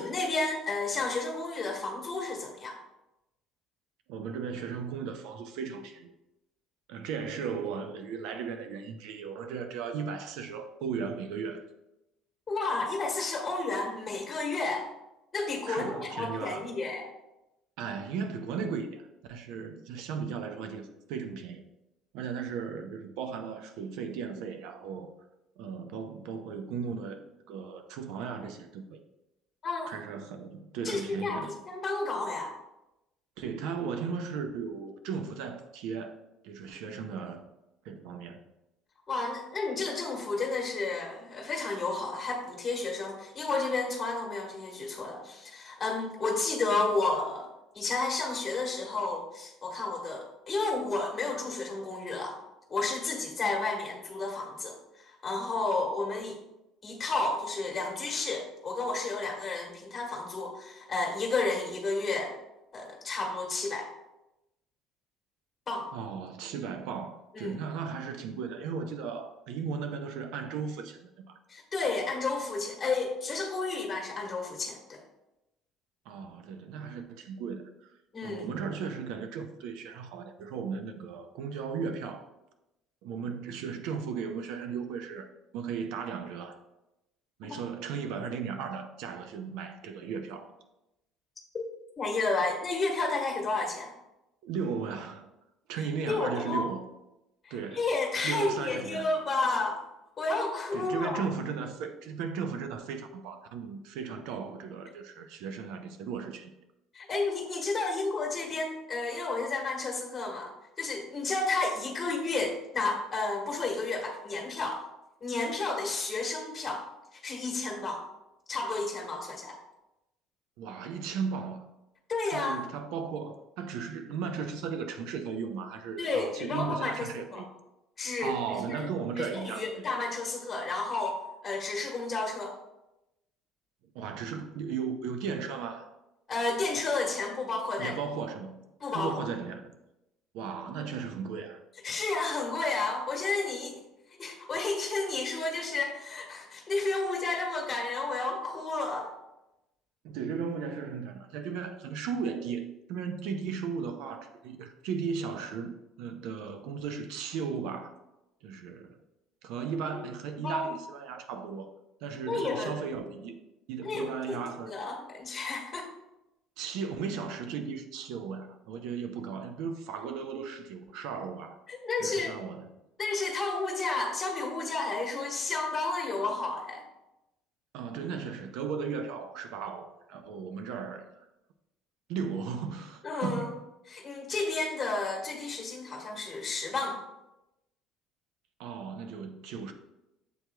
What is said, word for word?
那边呃，像学生公寓的房租是怎么样？我们这边学生公寓的房租非常便宜，呃，这也是我来这边的原因之一。我们这边只要一百四十欧元每个月，哇，一百四十欧元每个月，那比国是的，内还要便宜了。便宜耶！哎，应该比国内贵一点，但是就相比较来说也非常便宜，而且它是就是包含了水费、电费，然后呃，包包括有公共的这个厨房呀这些都可以，还啊，是很对很这性价比便宜的。相当高呀！对它，我听说是有政府在补贴，就是学生的这方面。哇，那那你这个政府真的是呃非常友好，还补贴学生。英国这边从来都没有这些举措的。嗯，我记得我以前还上学的时候，我看我的，因为我没有住学生公寓了，我是自己在外面租的房子，然后我们一一套就是两居室，我跟我室友两个人平摊房租，呃，一个人一个月呃差不多七百镑。哦，七百镑，对，那嗯。那还是挺贵的，因为我记得英国那边都是按周付钱的，对吧？对，按周付钱。哎，学生公寓一般是按周付钱。对，哦，对对，那还是挺贵的。呃，我们这嗯，儿确实感觉政府对学生好一点，比如说我们那个公交月票，我们这学政府给我们学生优惠是，我们可以打两折，每次乘以百分之零点二的价格去买这个月票，便宜了吧？那月票大概是多少钱？六欧呀，乘以零点六二就是六欧，欧，对，这也太六欧三十年。便宜了吧！我要对，哭这边政了。府真的非这边政府真的非常的棒，他们非常照顾这个就是学生啊这些弱势群体。哎，你你知道英国这边，呃，因为我是在曼彻斯特嘛，就是你知道他一个月拿，呃，不说一个月吧，年票，年票的学生票是一千镑，差不多一千镑算下来。哇，一千镑啊！对呀，是它包括它只是曼彻斯特这个城市可以用吗？还是呃，对，只包就英国其他括曼彻斯城市也可以？特，只哦，那跟我们这只限儿一样，于大曼彻斯特，然后呃，只是公交车，哇，只是有有有电车吗？呃，电车的钱不包括在也包内，括是吗？不包不包括在里括。面。哇，那确实很贵啊！是啊，很贵啊！我觉得你，我一听你说就是那边物价这么感人，我要哭了。对，这边物价确实很赶涨，在这边可能收入也低。这边最低收入的话，最低小时呃的工资是七欧吧，就是和一般和意大利、西班牙差不多，但是这个消那也费要比意意那也不西班牙和低了，感觉。七欧每小时最低是七欧呀，我觉得也不高。比如法国、德国都十几欧、十二欧吧，这是十三欧的。但是它物价相比物价来说相当的友好哎。啊，对，那确实，德国的月票十八欧，然后我们这儿六欧。嗯，你这边的最低时薪好像是十磅。哦，那就九十。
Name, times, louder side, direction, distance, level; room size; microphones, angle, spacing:
voice 1, 0.0-2.8 12.5-14.9 15.3-17.0 29.6-29.9 30.8-32.5 39.1-52.4 52.7-56.4 56.8-62.4 62.7-63.9 65.7-65.9 67.3-67.5 71.5-75.0 78.1-78.4 87.4-87.6 91.5-91.6 92.0-93.9 96.1-96.7 97.4-99.8 100.2-101.2 106.9-110.5 110.8-114.8 115.2-116.8 117.1-118.0 118.5-119.6 122.1-122.6 126.0-127.4 128.0-128.3 128.7-128.9 129.2-132.5 136.3-138.0 138.8-139.2 141.8-143.8 144.2-149.1 160.4-160.7 162.3-162.7 163.8-165.9 171.7-172.3 173.0-176.8 183.0-183.5 183.9-187.0, left 3 dB, 30° left, 1.4 m, -32 dB
voice 2, 4.1-6.1 6.9-11.6 15.7-16.7 17.8-19.0 19.3-21.6 22.1-25.1 25.6-29.0 29.9-31.5 33.4-36.1 36.4-37.4 37.8-38.4 65.9-71.4 76.1-77.9 78.2-82.3 83.0-86.6 87.4-90.5 94.4-95.3 95.7-96.8 97.5-97.8 98.2-99.1 100.7-106.5 120.6-121.6 122.2-127.5 128.2-129.9 133.9-135.9 137.8-138.6 138.9-139.8 140.3-141.6 150.0-158.0 158.4-158.9 159.4-161.7 162.0-163.4 163.7-164.8 166.6-171.6 172.0-172.7 177.7-181.1 182.1-183.6 188.6-189.7, right 6 dB, 80° right, 0.5 m, -36 dB
8.0 x 3.0 x 2.2 m
cardioid pair, 110°, 0 cm